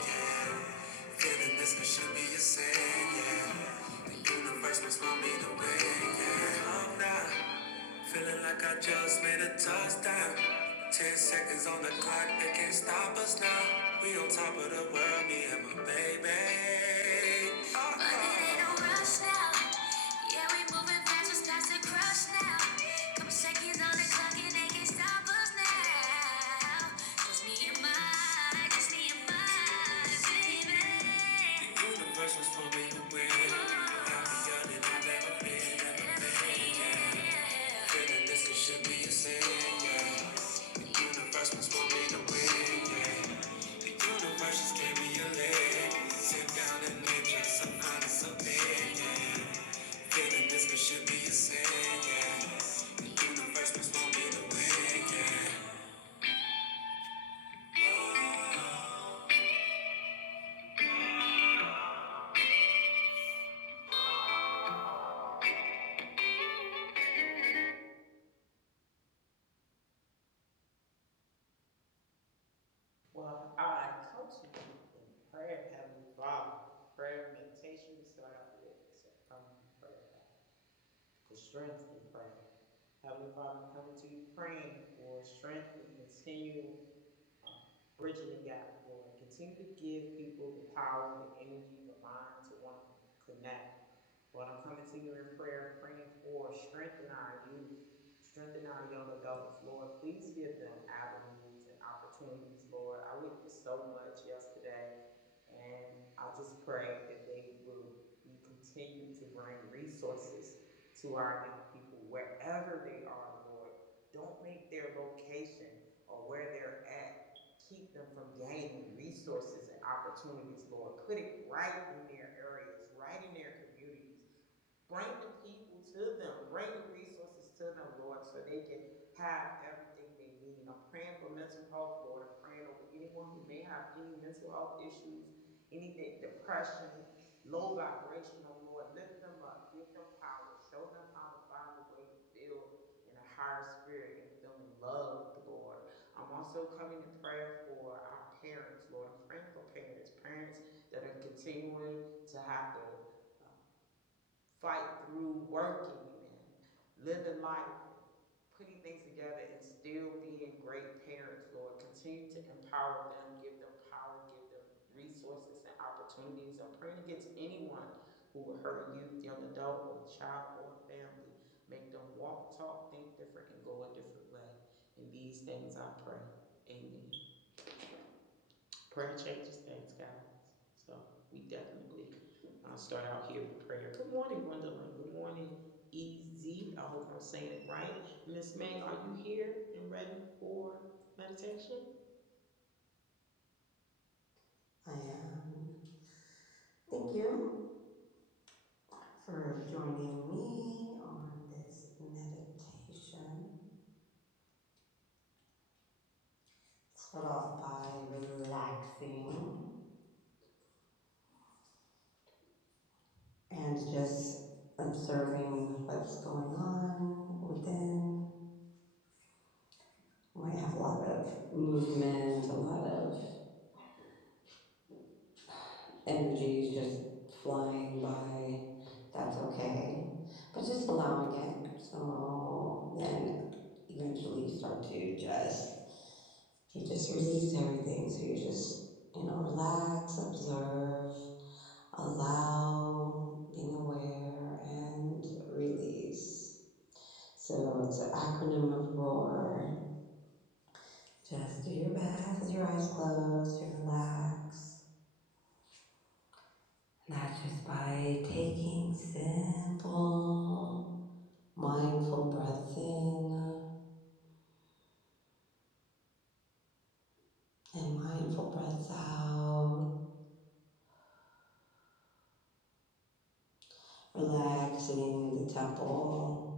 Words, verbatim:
Feeling this could should be a sin, yeah. The universe must want me to win, yeah. I'm not feeling like I just made a touchdown. Ten seconds on the clock, they can't stop us now. We on top of the world, me and my baby. Oh, but it ain't no rush now. Yeah, we moving fast, just past the crush now. Couple seconds on the clock and they can't stop us now. Just me and my, just me and my baby. The universe was for me to win. Happier than I've ever been, ever been, yeah. Feeling this could should be a sin, yeah. The universe must want me to win, yeah. The universe just gave me a leg. Sit down and nature, some honest opinion, yeah. Feeling this could should be a sin, yeah. The universe must want me to win, yeah. Well, I come to you in prayer, Heavenly Father. Prayer meditation, we start out with it. So come to prayer, for strength in prayer. Heavenly Father, I'm coming to you praying for strength and continual uh, bridging the gap, Lord. Continue to give people the power, the energy, the mind to want to connect. Lord, I'm coming to you in prayer, praying for strength in our youth, strengthen our young adults. Lord, please give them avenues and opportunities, Lord. I witnessed so much yesterday, and I just pray that they will be continue to bring resources to our young people wherever they are, Lord. Don't make their location or where they're at keep them from gaining resources and opportunities, Lord. Put it right in their areas, right in their communities. Bring the people to them. Bring the resources to them, Lord, so they can have everything they need. I'm praying for mental health, Lord. I'm praying over anyone who may have any mental health issues, anything, depression, low vibrational, Lord. Lift them up. Give them power. Show them how to find a way to feel in a higher spirit and feeling loved, Lord. I'm also coming to prayer for our parents, Lord. I'm praying for parents, parents that are continuing to have to fight through working and living life, putting things together and still being great parents, Lord. Continue to empower them, give them power, give them resources and opportunities. I'm praying against anyone who will hurt youth, young adult, or child, or family. Make them walk, talk, think different, and go a different way. In these things I pray. Amen. Prayer changes things, guys. So we definitely uh, start out here with prayer. Good morning, Gwendolyn. Good morning, E Z. I hope I'm saying it right. Miss May, are you here and ready for meditation? I am. Thank you for joining me on this meditation. Start off by relaxing and just observing what's going on within. We have a lot of movement, a lot of energies just flying by. That's okay, but just allowing it. So then eventually you start to just, you just release everything. So you just, you know, relax, observe, allow, being aware, and release. So it's an acronym of ROAR. Just do your best with your eyes closed to relax. And that's just by taking simple, mindful breaths in and mindful breaths out. Relaxing the temple,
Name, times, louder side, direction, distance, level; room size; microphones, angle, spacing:
voice 1, 0.0-67.7, left 7 dB, 85° left, 0.3 m, -33 dB
voice 2, 73.1-76.4 77.0-79.0 79.3-80.2 81.3-82.4 83.0-86.7 87.4-87.6 88.0-92.8 93.3-93.6 94.3-104.9 105.5-107.9 108.2-113.7 114.1-115.8 116.1-124.2 124.9-128.8 129.1-135.2 135.7-142.1 142.3-142.7 143.0-149.5 149.7-152.0 152.3-153.0 153.4-153.5 154.6-158.0 158.5-176.3 176.7-177.3 177.7-178.1 178.9-180.3 180.9-181.0 181.3-185.5 185.9-190.8 191.2-191.8, right 1 dB, 40° right, 0.4 m, -47 dB
voice 3, 194.8-195.7 196.1-196.6 196.9-197.4 198.9-201.7 202.0-203.5 207.0-209.6 213.5-214.4 214.8-218.3 220.3-223.4 223.7-224.1 224.5-224.6 224.9-225.0 225.4-226.9 227.3-233.3 233.9-236.4 236.7-238.8 239.1-243.2 243.5-246.5 246.9-249.8 250.7-254.8 255.7-255.8 257.0-260.8 261.6-263.7 267.7-269.9 273.7-276.4, equal, 20° left, 0.7 m, -37 dB
3.6 x 2.1 x 3.5 m
head